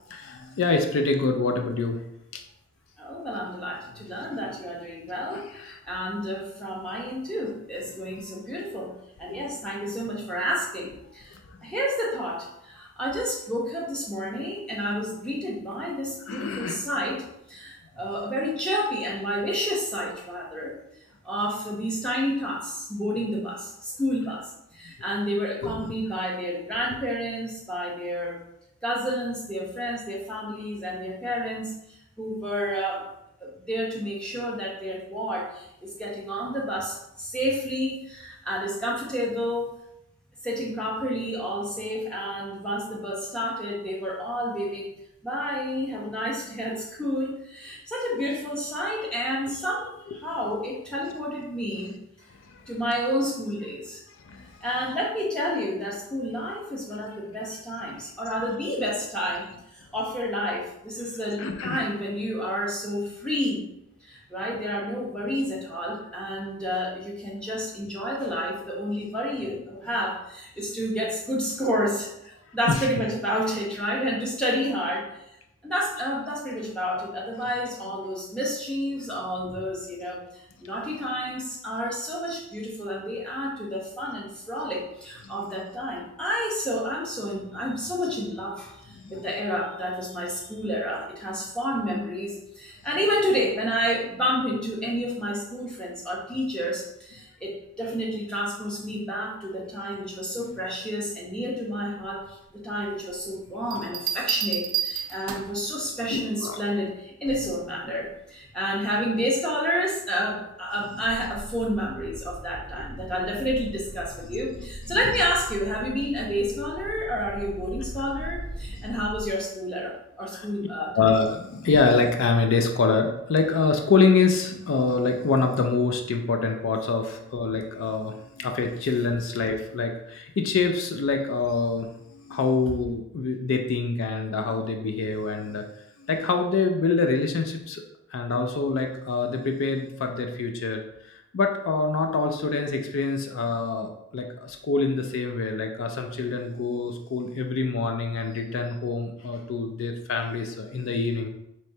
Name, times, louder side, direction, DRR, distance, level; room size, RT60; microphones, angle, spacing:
voice 1, 0.1-2.0 2.3-2.4 4.2-4.3 5.3-5.8 9.3-9.4 16.3-16.8 25.6-25.7 54.3-54.5 57.9-58.0 61.4-61.8 72.7-72.9 85.2-85.3 89.0-89.2 100.4-100.6 103.8-103.9 106.1-106.6 114.5-114.6 120.3-120.5 120.9-131.9 132.1-135.6 136.1-137.8 138.1-140.8 141.3-151.3, left 4 dB, 70° left, 5 dB, 0.4 m, -25 dB
voice 2, 3.0-8.9 9.2-11.3 11.6-20.7 21.2-24.5 24.7-28.4 28.8-31.7 32.2-33.0 33.4-39.7 40.4-44.9 45.2-52.0 52.7-54.0 54.6-63.6 64.0-75.1 75.6-120.9, equal, 5° left, -4 dB, 0.9 m, -30 dB
Bell, 103.7-105.7 107.3-107.6, right 9 dB, 80° right, 0.4 m, -30 dB
sound 1, 111.0-119.3, right 1 dB, 20° right, 0.4 m, -39 dB
4.2 x 3.2 x 2.7 m, 0.81 s
head